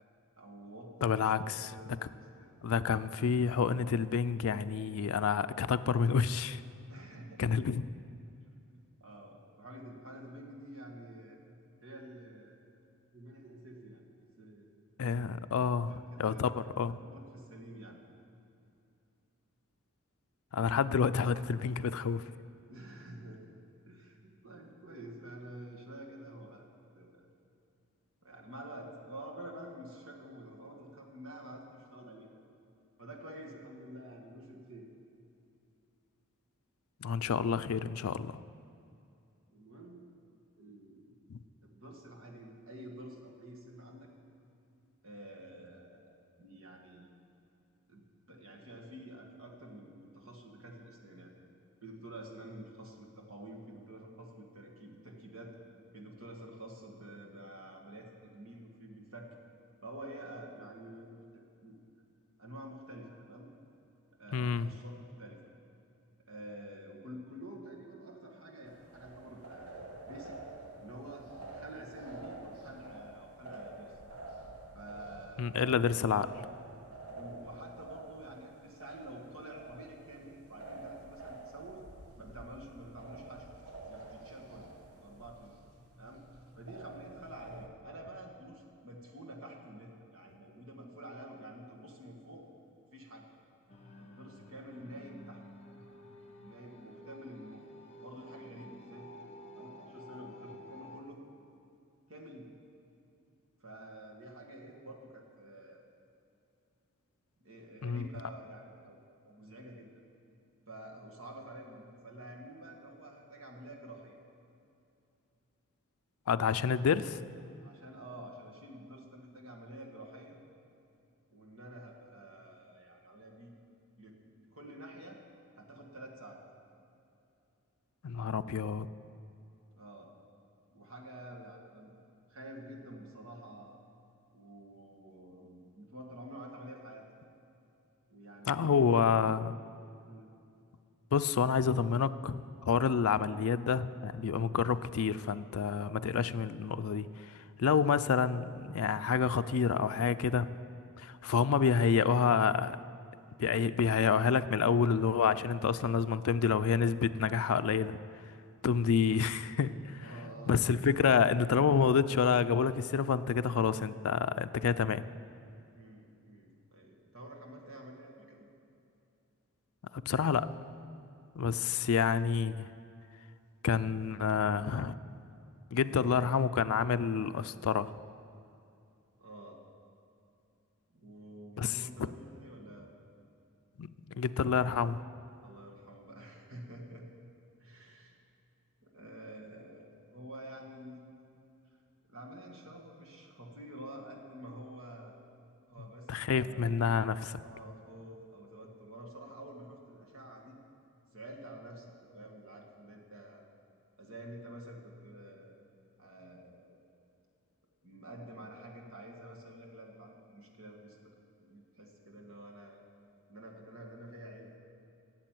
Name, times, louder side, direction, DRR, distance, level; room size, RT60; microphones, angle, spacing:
voice 1, 0.4-0.9 1.2-2.5 6.9-7.5 8.7-11.4 11.8-12.6 13.1-14.1 14.4-14.7 15.9-16.6 16.9-18.0 22.7-23.6 23.9-26.7 26.9-27.3 28.2-32.3 33.0-34.9 39.5-40.1 40.6-41.2 41.6-44.1 45.0-46.1 46.4-47.1 47.9-51.5 51.8-55.5 55.9-59.4 59.8-61.8 62.4-63.5 64.2-65.4 66.3-69.8 70.1-70.4 70.8-74.0 74.7-75.5 77.1-81.8 82.2-83.5 83.9-84.7 85.0-85.6 86.0-86.2 86.6-92.5 92.9-93.3 94.0-95.4 96.4-97.7 98.0-99.1 99.5-101.2 102.1-102.5 103.6-105.9 107.4-109.9 110.7-114.2 117.6-120.4 121.3-123.5 124.0-125.2 125.6-126.4 129.8-130.1 130.7-131.9 132.3-133.7 134.3-137.1 138.1-139.0 140.0-140.3 159.0-159.2 160.0-160.6 165.7-168.5 174.0-174.7 175.9-176.3 177.3-177.5 179.2-179.6 180.9-182.9 185.4-187.1 187.6-188.2 188.8-191.0 192.1-195.2 195.7-196.7 197.4-200.6 201.1-203.5 204.0-205.6 206.0-206.8 207.8-211.1 211.4-212.8 213.3-214.6, right 1 dB, 65° right, 1 dB, 1.8 m, -49 dB
voice 2, 1.0-1.7 2.6-6.6 7.4-7.8 15.0-17.0 20.5-22.2 37.0-38.4 41.3-41.4 64.3-64.7 75.4-76.3 107.8-108.1 116.3-117.2 128.0-128.9 138.5-139.5 141.1-142.4 142.6-147.3 147.6-150.5 151.0-152.8 153.4-158.0 158.6-160.0 160.5-165.0 169.9-170.5 171.4-172.7 173.6-174.9 175.7-177.9 181.6-181.8 183.8-185.0 196.1-197.4, left 6 dB, 70° left, 14 dB, 0.4 m, -28 dB
sound 1, 68.6-87.7, right 2 dB, 85° right, 1.4 m, -48 dB
sound 2, 93.7-101.0, left 1 dB, 30° left, 1.1 m, -52 dB
12.0 x 7.6 x 9.1 m, 2.6 s
head